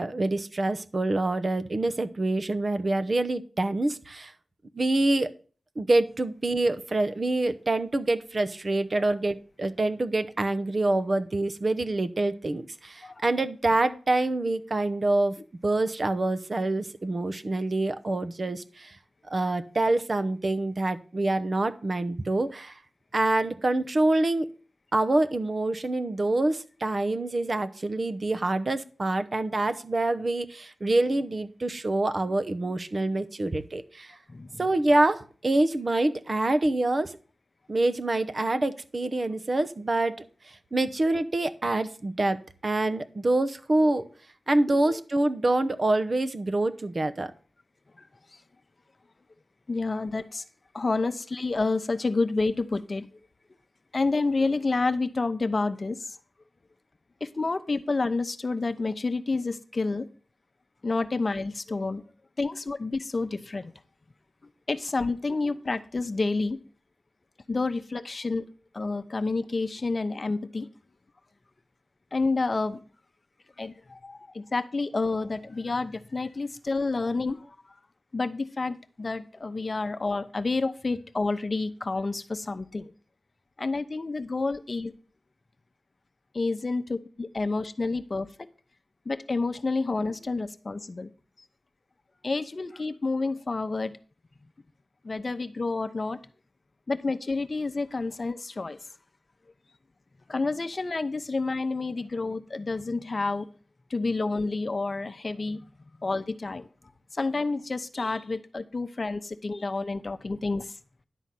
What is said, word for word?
very stressful or uh, in a situation where we are really tense, we get to be fr- we tend to get frustrated or get uh, tend to get angry over these very little things, and at that time we kind of burst ourselves emotionally or just uh, tell something that we are not meant to. And controlling our emotion in those times is actually the hardest part, and that's where we really need to show our emotional maturity. So yeah, age might add years, age might add experiences, but maturity adds depth, and those who and those two don't always grow together. Yeah, that's honestly uh, such a good way to put it. And I'm really glad we talked about this. If more people understood that maturity is a skill, not a milestone, things would be so different. It's something you practice daily, though reflection, uh, communication, and empathy. And uh, e- exactly uh, that we are definitely still learning, but the fact that uh, we are all aware of it already counts for something. And I think the goal is isn't to be emotionally perfect, but emotionally honest and responsible. Age will keep moving forward whether we grow or not, but maturity is a conscious choice. Conversation like this remind me the growth doesn't have to be lonely or heavy all the time. Sometimes it just start with uh, two friends sitting down and talking things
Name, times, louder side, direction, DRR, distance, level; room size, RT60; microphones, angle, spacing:
voice 1, 0.0-4.3 4.7-5.3 5.8-15.4 15.6-19.0 19.3-22.8 23.1-24.5 24.9-34.1 34.6-37.2 37.7-40.2 40.7-44.0 44.5-47.3, right 2 dB, 50° right, 10 dB, 0.8 m, -26 dB
voice 2, 34.3-34.6 44.8-45.0 49.7-50.4 50.7-53.1 53.9-56.2 57.2-60.1 60.8-62.0 62.4-63.7 64.7-66.6 67.5-68.5 68.7-70.7 72.1-72.8 73.6-77.5 78.1-82.9 83.6-84.9 86.3-88.3 89.1-91.1 92.2-93.9 95.0-96.2 96.9-98.8 100.3-103.5 103.9-105.6 106.0-106.7 107.1-110.7, left 3 dB, 50° left, 11 dB, 0.8 m, -29 dB
11.0 x 4.1 x 7.5 m, 0.40 s
cardioid pair, 50°, 0 cm